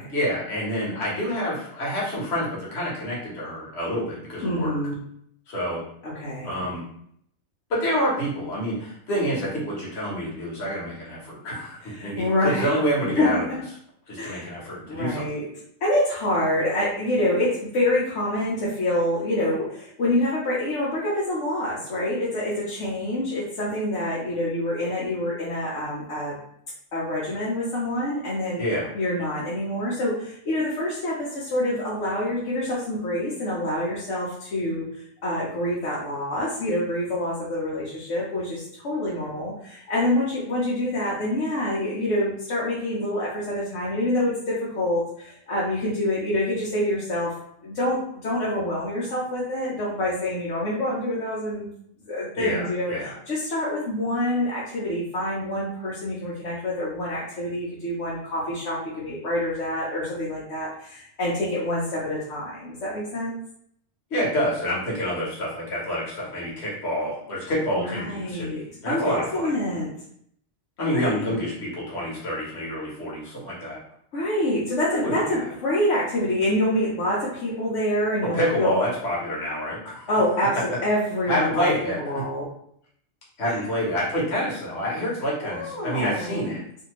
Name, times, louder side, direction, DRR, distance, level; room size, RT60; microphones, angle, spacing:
voice 1, 0.1-4.8 5.5-5.8 6.4-6.8 7.7-13.4 14.1-15.2 28.6-28.9 52.4-53.1 64.1-69.5 70.8-73.8 74.9-75.5 78.3-80.1 81.3-82.0 83.4-86.6, equal, 70° left, -5 dB, 1.3 m, -27 dB
voice 2, 4.4-4.9 6.0-6.6 11.8-12.7 13.2-13.3 14.2-14.5 14.8-15.5 15.8-26.3 26.9-28.6 28.9-47.4 47.6-51.7 52.1-63.3 67.8-69.9 70.9-71.3 74.1-78.7 80.1-81.7 82.0-82.4 83.4-83.7 85.4-86.6, left 1 dB, 85° left, -6 dB, 1.1 m, -26 dB
2.7 x 2.6 x 2.9 m, 0.68 s
omnidirectional pair, 1.2 m